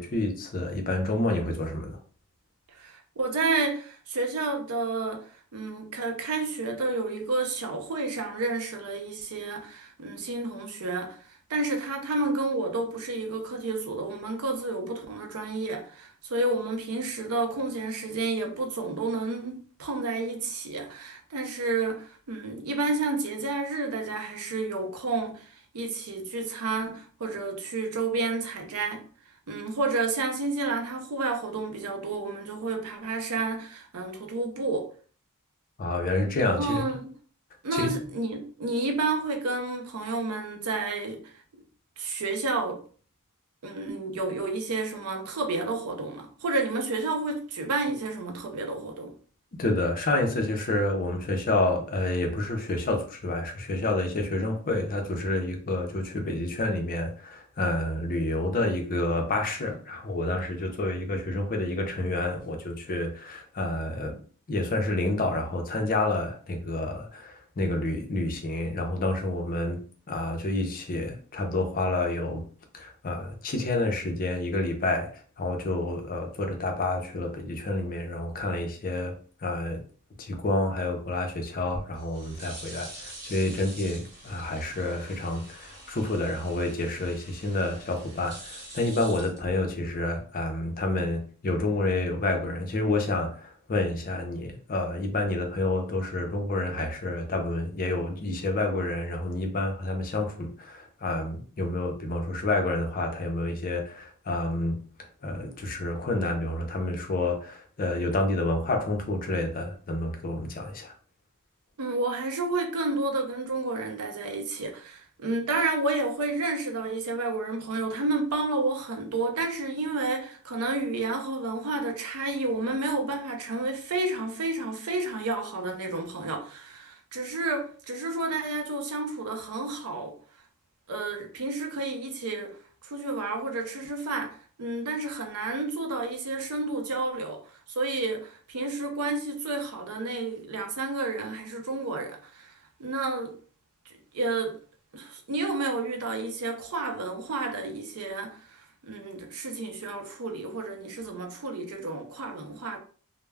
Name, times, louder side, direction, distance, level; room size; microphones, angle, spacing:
voice 1, 0.0-2.0 35.8-36.9 37.7-37.9 49.5-64.1 64.5-72.5 72.7-75.1 75.4-79.1 79.4-79.8 80.2-104.8 105.2-110.9, left 2 dB, 40° left, 0.5 m, -29 dB
voice 2, 2.8-11.2 11.5-29.0 29.5-34.9 36.6-37.1 37.6-41.3 42.0-42.8 43.6-49.1 111.8-130.1 130.9-132.6 132.8-137.4 137.8-142.5 142.8-143.3 144.1-144.6 144.9-152.8, right 3 dB, 80° right, 0.5 m, -30 dB
sound 1, 81.6-90.0, right 1 dB, 30° right, 1.3 m, -45 dB
2.2 x 2.0 x 3.3 m
head